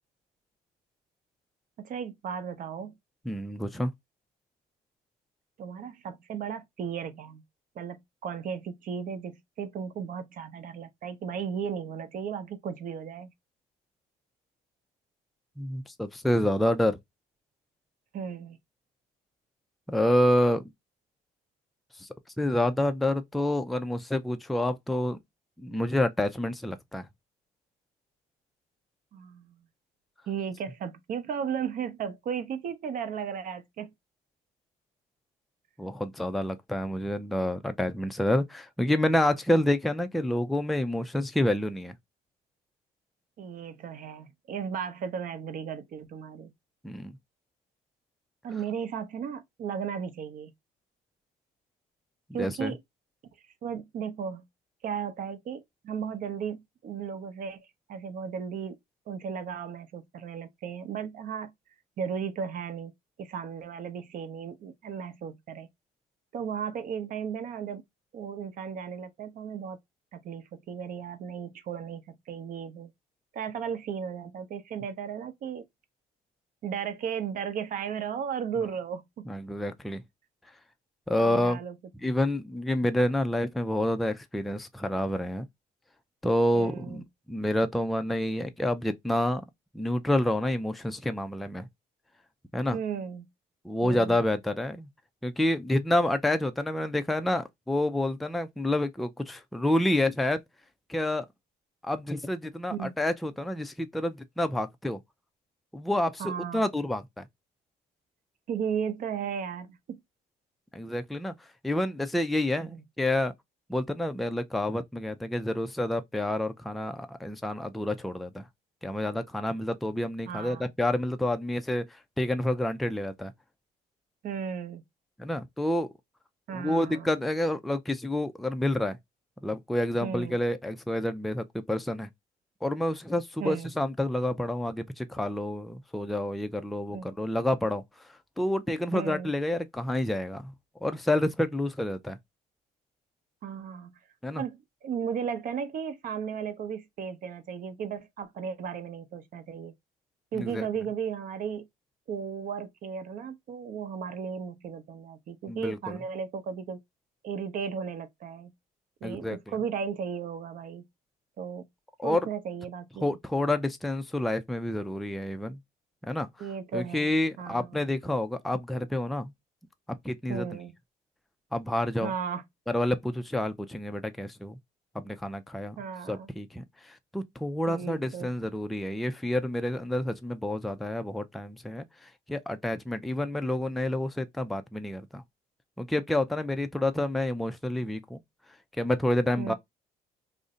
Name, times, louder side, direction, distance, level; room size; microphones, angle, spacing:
voice 1, 1.8-3.0 5.6-7.4 7.8-13.3 18.1-18.6 29.1-29.6 30.3-33.9 43.4-46.5 48.4-50.5 52.3-52.8 53.6-54.4 54.8-58.8 59.1-61.5 62.0-62.9 63.2-65.7 66.3-67.8 68.1-69.8 70.1-72.9 73.3-75.7 76.6-79.3 81.2-81.8 86.5-87.0 92.7-93.3 93.8-94.2 102.7-102.9 106.2-106.6 108.5-110.0 112.6-112.8 120.3-120.6 124.2-124.8 126.5-127.2 130.0-130.4 133.4-133.7 136.9-137.2 138.9-139.3 143.4-144.0 144.3-149.7 150.3-151.7 152.1-156.8 157.2-158.5 159.0-160.9 161.4-161.7 162.0-163.2 166.4-167.8 170.3-170.7 172.0-172.4 175.8-176.3 177.7-178.3 189.4-189.5, right 7 dB, 55° right, 0.7 m, -35 dB
voice 2, 3.3-3.9 15.6-17.0 19.9-20.6 22.0-22.1 22.4-25.2 25.6-27.1 35.8-41.9 46.8-47.2 52.3-52.7 79.3-80.0 81.1-81.6 82.0-85.5 86.2-89.4 89.7-91.7 92.5-92.8 93.6-94.9 95.2-100.4 100.9-101.3 101.8-105.0 105.7-107.3 110.7-111.3 111.6-113.3 113.7-118.4 118.8-123.3 125.2-125.9 126.5-129.0 129.4-132.1 132.6-137.8 138.4-140.5 140.8-142.2 144.2-144.4 150.3-150.6 155.5-156.0 159.0-159.4 162.0-162.3 163.0-165.6 166.0-166.3 166.7-169.3 170.0-170.4 171.5-172.1 172.7-174.6 175.0-175.8 176.1-181.8 182.3-185.2 185.8-188.2 188.8-189.5, left 1 dB, ahead, 0.3 m, -28 dB
2.6 x 2.1 x 3.7 m
cardioid pair, 110°, 17 cm